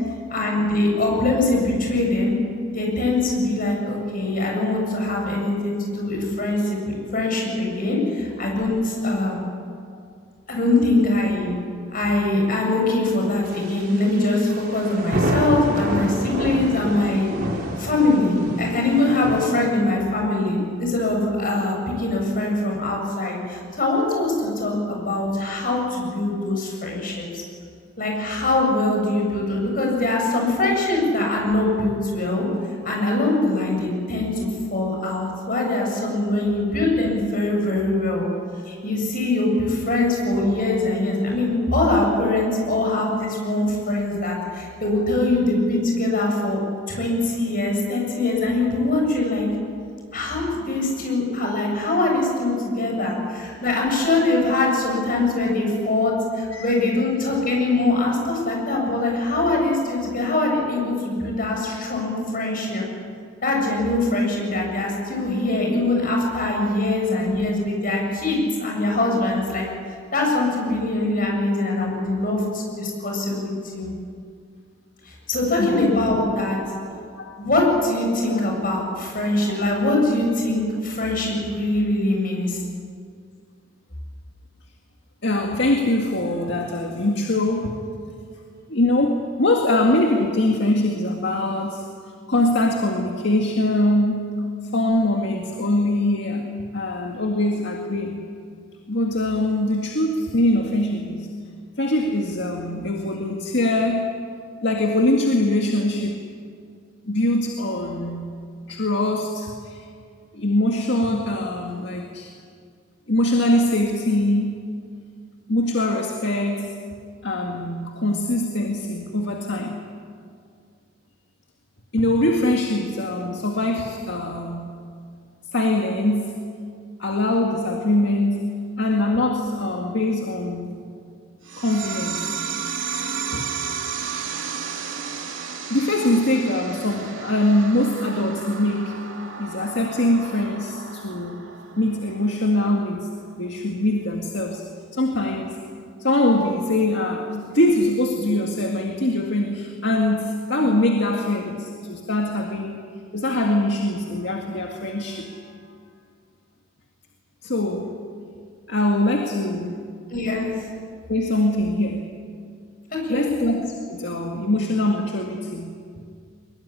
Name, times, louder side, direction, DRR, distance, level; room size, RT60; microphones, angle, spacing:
voice 1, 0.3-2.4 2.7-9.4 10.5-11.5 11.9-17.3 17.8-27.4 28.0-32.5 32.8-38.2 38.7-46.6 46.9-49.5 50.1-62.8 63.4-69.7 70.1-73.9 75.1-76.6 77.4-82.6 160.1-160.5 162.9-163.3, left 2 dB, 50° left, 0 dB, 7.9 m, -22 dB
sound 1, 13.5-19.5, equal, 50° right, 4.5 m, -27 dB
voice 2, 56.5-57.0 75.6-75.8 76.8-76.9 77.2-77.4 78.3-78.4 79.5-79.6 85.2-87.9 88.7-91.9 92.3-94.3 94.7-98.2 98.9-101.3 101.8-104.1 104.6-106.2 107.0-108.3 108.7-109.8 110.3-112.3 113.1-114.6 115.5-116.7 117.2-119.8 121.9-124.8 125.5-126.4 127.0-128.5 128.8-130.8 131.6-132.3 133.3-133.5 135.7-138.9 139.4-141.5 141.8-143.1 143.4-144.6 144.9-145.6 146.0-152.8 153.1-155.4 157.4-157.9 158.7-159.8 161.1-162.1 163.1-165.7, left 1 dB, 65° left, 2 dB, 2.0 m, -23 dB
sound 2, 131.4-142.5, right 6 dB, 85° right, 2.5 m, -33 dB
22.5 x 21.5 x 10.0 m, 2.2 s
head